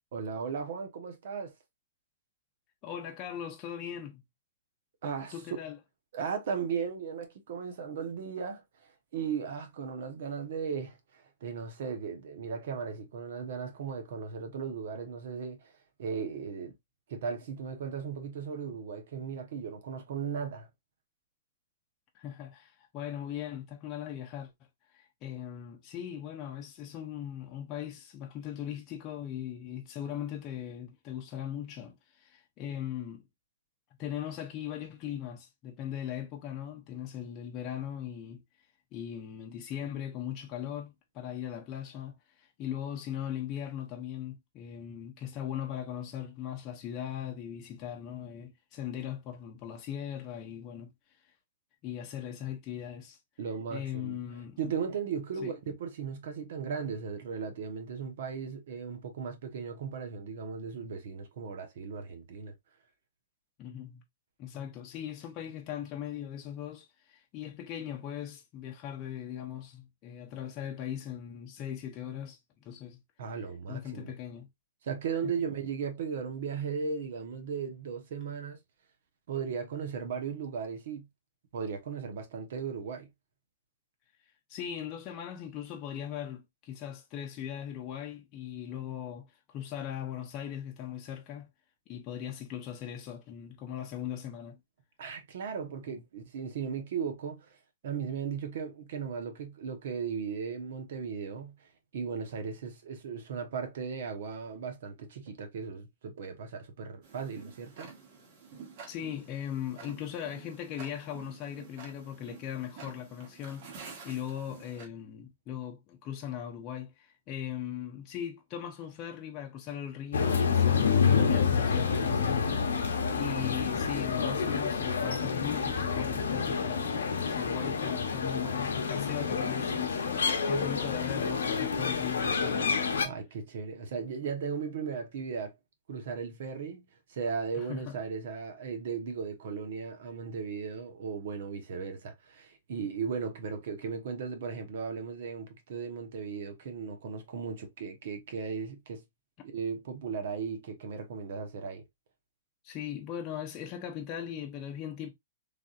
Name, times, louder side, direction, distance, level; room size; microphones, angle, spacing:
voice 1, 0.1-1.5 5.0-5.4 6.1-15.7 16.0-16.8 17.1-20.7 53.4-54.2 54.6-62.5 73.2-74.1 74.8-78.6 79.3-81.1 81.5-83.1 95.0-97.6 97.8-107.9 133.0-135.5 135.9-149.0 149.4-151.8, right 6 dB, 65° right, 0.8 m, -36 dB
voice 2, 2.8-4.2 5.3-5.8 22.1-24.5 24.9-33.2 34.0-38.4 38.9-51.2 51.8-53.2 53.7-54.6 55.4-55.5 63.6-64.0 64.4-73.0 73.7-74.5 75.2-75.3 84.3-91.5 91.9-94.6 108.9-130.0 130.5-132.8 137.5-138.0 152.6-155.1, left 10 dB, 30° left, 0.6 m, -39 dB
Tick-tock, 107.0-114.9, right 5 dB, 45° right, 1.3 m, -49 dB
sound 1, 120.1-133.1, left 6 dB, 90° left, 0.7 m, -28 dB
3.3 x 2.6 x 2.4 m
hypercardioid pair, 140°, 0 cm